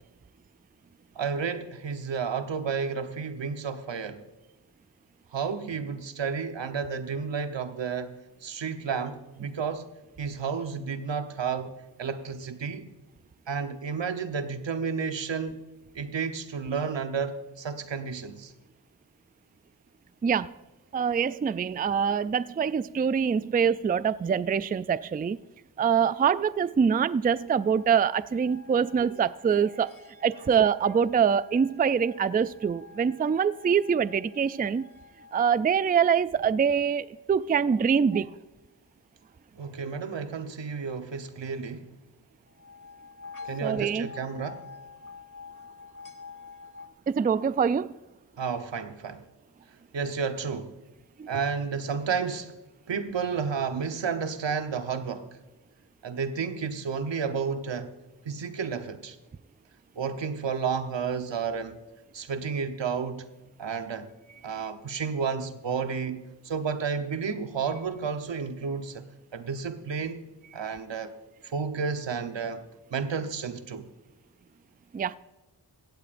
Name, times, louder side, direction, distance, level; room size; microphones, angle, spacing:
voice 1, 1.1-4.2 5.3-8.1 8.4-9.9 10.2-12.9 13.5-15.6 15.9-18.5 39.6-41.9 43.4-44.7 48.4-49.2 49.9-50.7 51.3-52.5 52.9-55.2 56.0-57.9 58.2-59.2 60.0-61.8 62.1-63.3 63.6-64.1 64.4-69.0 69.3-71.1 71.4-72.6 72.9-73.9, right 6 dB, 85° right, 1.1 m, -31 dB
voice 2, 20.2-20.5 20.9-25.4 25.8-29.9 30.2-34.9 35.3-38.3 43.6-44.1 47.1-47.9 51.2-51.3 74.9-75.2, right 7 dB, 20° right, 0.3 m, -24 dB
sound 1, 27.2-37.1 42.5-46.9, left 5 dB, 45° left, 2.0 m, -48 dB
16.0 x 16.0 x 2.6 m
cardioid pair, 60°, 43 cm